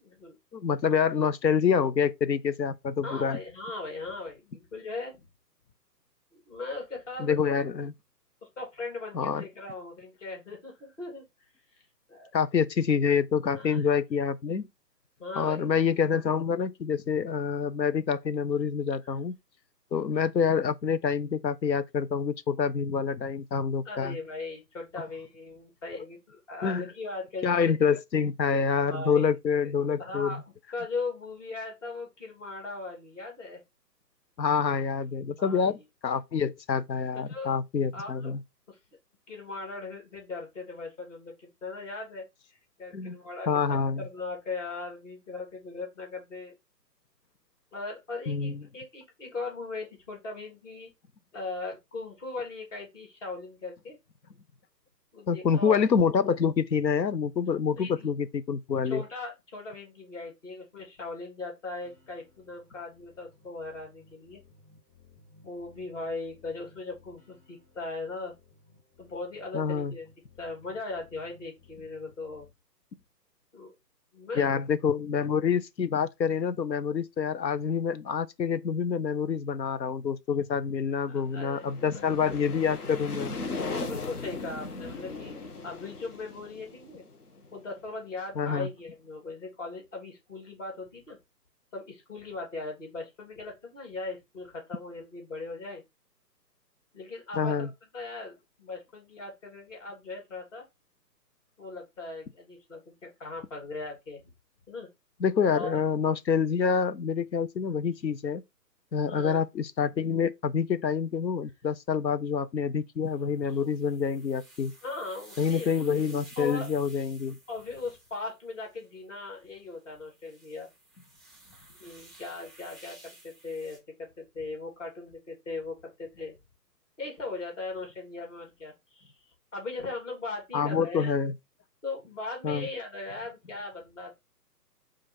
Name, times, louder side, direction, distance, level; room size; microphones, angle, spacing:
voice 1, 0.0-0.3 3.0-5.3 6.3-7.5 8.6-11.2 12.1-12.3 13.5-14.0 15.2-15.7 19.0-19.1 23.8-27.7 28.9-29.3 30.0-30.4 30.7-33.6 35.4-35.7 37.3-37.5 37.9-38.3 38.7-38.8 39.3-42.3 42.8-43.6 44.0-46.5 47.7-50.9 51.3-54.0 55.1-55.8 57.8-58.1 58.9-64.4 65.4-68.3 69.0-70.1 70.4-72.5 73.5-73.8 74.1-74.6 81.1-81.7 81.9-82.1 83.7-85.4 85.6-87.0 87.5-91.2 91.7-95.8 96.9-100.7 101.6-104.2 104.7-104.9 105.5-105.8 109.1-109.4 114.8-115.7 116.4-116.7 117.5-120.7 121.8-126.4 127.0-131.1 131.8-134.1, left 3 dB, 45° left, 2.6 m, -39 dB
voice 2, 0.5-3.4 7.2-7.9 9.1-9.4 12.3-14.7 15.4-19.4 19.9-24.2 26.6-26.8 27.4-30.4 34.4-35.8 36.0-38.4 42.9-43.2 43.5-44.0 48.3-48.6 55.3-59.0 69.5-69.9 74.4-83.3 88.4-88.7 97.4-97.7 105.2-108.4 108.9-114.7 115.4-117.4 130.5-131.3 132.4-132.7, left 6 dB, 90° left, 0.6 m, -27 dB
sound 1, 61.8-72.5, left 3 dB, 20° left, 1.7 m, -59 dB
sound 2, 81.2-87.9, left 3 dB, 65° left, 1.0 m, -38 dB
sound 3, 113.1-118.9 119.5-119.6 120.1-123.8, right 1 dB, ahead, 0.4 m, -54 dB
4.4 x 2.5 x 4.1 m
figure-of-eight pair, 140°, 50 cm